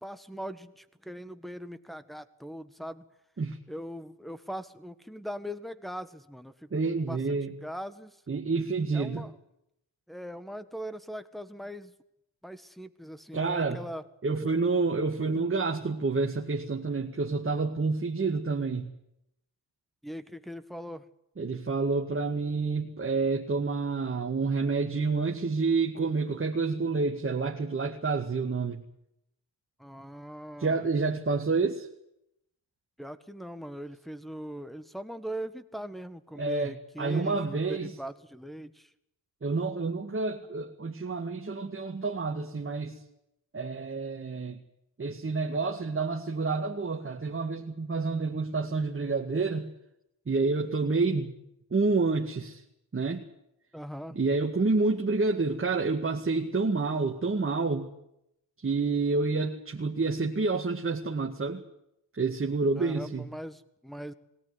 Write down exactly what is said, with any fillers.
passo mal de, tipo, querer ir no banheiro me cagar todo, sabe? Eu, eu faço... O que me dá mesmo é gases, mano. Eu fico com bastante gases. E, e fedido. É uma, é uma intolerância à lactose mais, mais simples, assim. Cara, aquela... eu, fui no, eu fui no gastro, pô, ver essa questão também, porque eu só tava pum fedido também. E aí, o que, que ele falou? Ele falou pra mim é, tomar um remedinho antes de comer qualquer coisa com leite. É lact, Lactazil o nome. Ah... Já, já te passou isso? Pior que não, mano. Ele fez o. Ele só mandou eu evitar mesmo comer é, queijo, aí uma vez, derivados de leite. Eu não, eu nunca. Ultimamente eu não tenho tomado assim, mas é, esse negócio ele dá uma segurada boa, cara. Teve uma vez que eu fui fazer uma degustação de brigadeiro. E aí eu tomei um antes, né? Uhum. E aí eu comi muito brigadeiro. Cara, eu passei tão mal, tão mal, que eu ia, tipo, ia ser pior se eu não tivesse tomado, sabe? Ele segurou bem assim. Mas, mas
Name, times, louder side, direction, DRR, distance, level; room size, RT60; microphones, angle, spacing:
voice 1, 0.0-3.0 3.7-8.2 8.9-9.3 10.1-11.9 12.4-14.0 20.0-21.1 29.8-30.8 33.0-38.9 53.7-54.2 62.7-64.1, equal, ahead, 13 dB, 1.5 m, -40 dB
voice 2, 6.7-7.5 8.3-9.2 13.3-13.8 14.2-18.9 21.4-28.8 30.6-31.9 36.4-37.9 39.4-43.0 43.5-44.6 45.0-49.7 50.3-51.4 51.7-52.6 52.9-53.2 54.1-57.9 58.6-61.6 62.2-63.3, right 4 dB, 30° right, 1 dB, 2.1 m, -28 dB
21.0 x 17.5 x 9.8 m, 0.81 s
cardioid pair, 85°, 44 cm